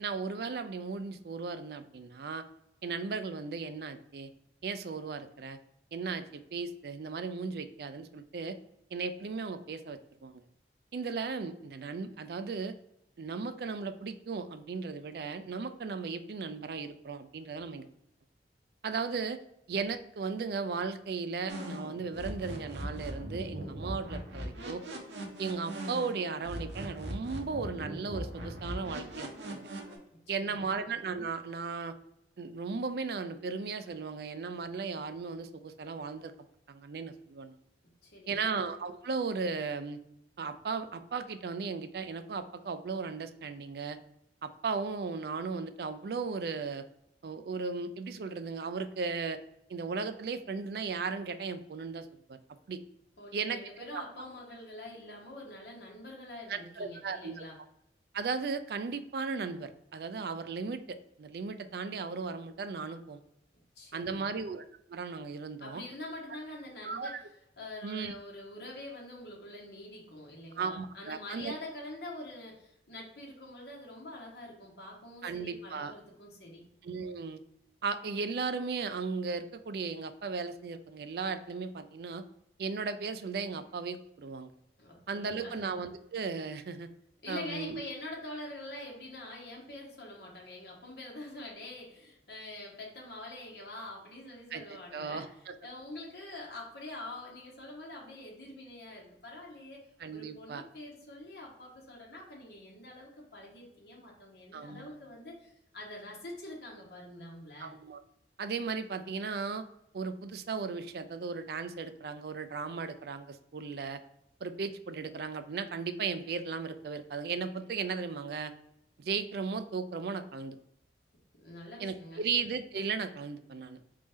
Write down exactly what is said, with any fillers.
நான் ஒரு வேள அப்படி மூஞ்சி சோர்வா இருந்தேன் அப்படின்னா, என் நண்பர்கள் வந்து "என்னாச்சு? ஏன் சோர்வா இருக்கிற? என்ன ஆச்சு? பேசு. இந்த மாரி மூஞ்சி வைக்காதன்னு" சொல்லிட்டு என்ன எப்படியுமே அவங்க பேச வச்சுருவாங்க. இதுல இந்த நன் அதாவது நமக்கு நம்மள பிடிக்கும் அப்படின்றத விட, நமக்கு நம்ம எப்படி நண்பரா இருக்கிறோம் அப்படின்றத நம்ம இங்க அதாவது எனக்கு வந்துங்க வாழ்க்கையில நான் வந்து விவரம் தெரிஞ்ச நாள்ல இருந்து எங்க அம்மா வீட்ல இருக்க வரைக்கும், எங்க அப்பாவுடைய அரவணைப்புல நான் ரொம்ப ஒரு நல்ல ஒரு சொகுசான வாழ்க்கைய வாழ்ந்துருக்கேன். என்ன மாரிலாம் நான் நான் நான் ரொம்பவுமே நான் பெருமையா சொல்லுவேங்க. என்ன மாரிலாம் யாருமே வந்து சொகுசாலாம் வாழ்ந்திருக்க மாட்டாங்கன்னே நான் சொல்லுவேன் நான். ஏன்னா, சரிங்க. அவ்ளோ ஒரு ம், அப்பா அப்பா கிட்ட வந்து என்கிட்ட எனக்கும் அப்பாவுக்கும் அவ்ளோ ஒரு அண்டர்ஸ்டாண்டிங்கு. அப்பாவும் நானும் வந்துட்டு அவ்ளோ ஒரு ஒ ஒரு எப்படி சொல்றதுங்க, அவருக்கு இந்த உலகத்திலேயே ஃப்ரெண்டுனா யாருன்னு கேட்டா என் பொண்ணுன்னு தான் சொல்லுவாரு. அப்படி. ஓ! நீங்க எனக்கு ரெண்டு பேரும் அப்பா, மகள்களா இல்லாம ஒரு நல்ல நண்பர்களா இருந்திருக்கீங்க நண்பர்களா இல்லைங்களா? இருந்திருக்கோம். அதாவது கண்டிப்பான நண்பர். அதாவது அவர் லிமிட். அந்த லிமிட்ட தாண்டி அவரும் வரமாட்டார், நானும் போ அந்த சரிங்க. மாரி ஒரு நண்பரா நாங்க இருந்தோம். அப்படி இருந்தா மட்டும் தாங்க அந்த நண்பர் அ னுடைய ம். ஒரு உறவே வந்து உங்களுக்குள்ள நீடிக்கும் இல்லைங்களா? ஆமாங்க. அந்த அந்த மரியாதை கலந்த ஒரு நட்பு இருக்கும்பொழுது அது ரொம்ப அழகா இருக்கும். பார்க்கவும் சரி, கண்டிப்பா. பழகுறதுக்கும் சரி. ம். அ எல்லாருமே அங்க இருக்கக்கூடிய எங்க அப்பா வேலை செஞ்சிருக்காங்க எல்லா இடத்துலயுமே பார்த்தீங்கன்னா, என்னோட பேர் சொல்லி தான் எங்க அப்பாவே கூப்பிடுவாங்க. அந்த அப்படிங்களா? அளவுக்கு நான் வந்துட்டு இல்லங்க. அம் இப்ப என்னோட தோழர்கள்லாம் எப்படின்னா, என் பேர் சொல்ல மாட்டாங்க. எங்க அப்பன் பேர தான் சொல்லுவாங்க. "டேய் அ பெத்த மவளே இங்க வா" அப்படின்னு சொல்லி சொல்லுவாங்க. அச்சச்சோ! அ உங்களுக்கு அப்படியே ஆ நீங்க சொல்லும்போது அப்படியே எதிர்வினையா இருக்கு. பரவாயில்லையே! ஒரு கண்டிப்பா. பொண்ணு பேர் சொல்லி அப்பாவுக்கு சொல்றேன்னா, அப்ப நீங்க எந்த அளவுக்கு பழகியிருக்கீங்க? மத்தவங்க எந்த ஆமா, அளவுக்கு வந்து அத ரசிச்சிருக்காங்க பாருங்களேன் உங்கள. ஆமா. அதே மாரி பார்த்தீங்கன்னா, ஒரு புதுசா ஒரு விஷயம் அதாவது ஒரு டான்ஸ் எடுக்குறாங்க, ஒரு ட்ராமா எடுக்குறாங்க ஸ்கூல்ல, ஒரு பேச்சு போட்டி எடுக்குறாங்க அப்டின்னா, கண்டிப்பா என் பேர் இல்லாம இருக்கவே இருக்காதுங்க. என்ன பொறுத்தவரைக்கும் என்ன தெரியுமாங்க? ஜெயிக்கிறோமோ, தோக்குறோமோ நான் கலந்துக்குவேன். நல்ல எனக்கு விஷயங்க. தெரியுது, தெரியல நான் கலந்துப்பேன் நானு.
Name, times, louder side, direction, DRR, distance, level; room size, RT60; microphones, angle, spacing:
voice 1, 0.0-2.4 2.8-4.3 4.6-5.6 5.9-8.6 8.9-10.4 10.9-12.7 13.2-17.9 18.8-19.4 19.7-24.8 25.4-29.6 30.3-32.0 32.4-36.3 36.7-37.6 38.3-40.0 40.4-44.0 44.4-46.9 47.2-49.4 49.7-52.4 52.7-52.8 53.3-53.6 53.9-54.0 56.5-57.4 58.1-63.2 63.9-65.8 66.8-67.2 67.8-68.1 70.5-71.5 75.2-75.9 76.8-77.4 77.8-82.2 82.6-84.5 85.1-86.9 87.3-87.8 94.5-95.5 100.0-100.6 104.5-105.0 107.6-108.0 108.4-109.6 109.9-114.0 114.4-118.5 119.0-120.6 121.8-123.8, right 5 dB, 60° right, 10 dB, 0.4 m, -36 dB
sound 1, 21.5-30.0, right 1 dB, 85° right, 0.9 m, -40 dB
voice 2, 30.1-30.8 37.8-38.5 53.2-57.6 63.8-64.3 65.6-67.2 67.6-76.6 84.8-85.6 87.2-95.2 95.6-99.8 100.1-107.7 121.4-122.2, left 1 dB, 60° left, -2 dB, 1.2 m, -45 dB
4.1 x 3.3 x 3.5 m, 0.81 s
head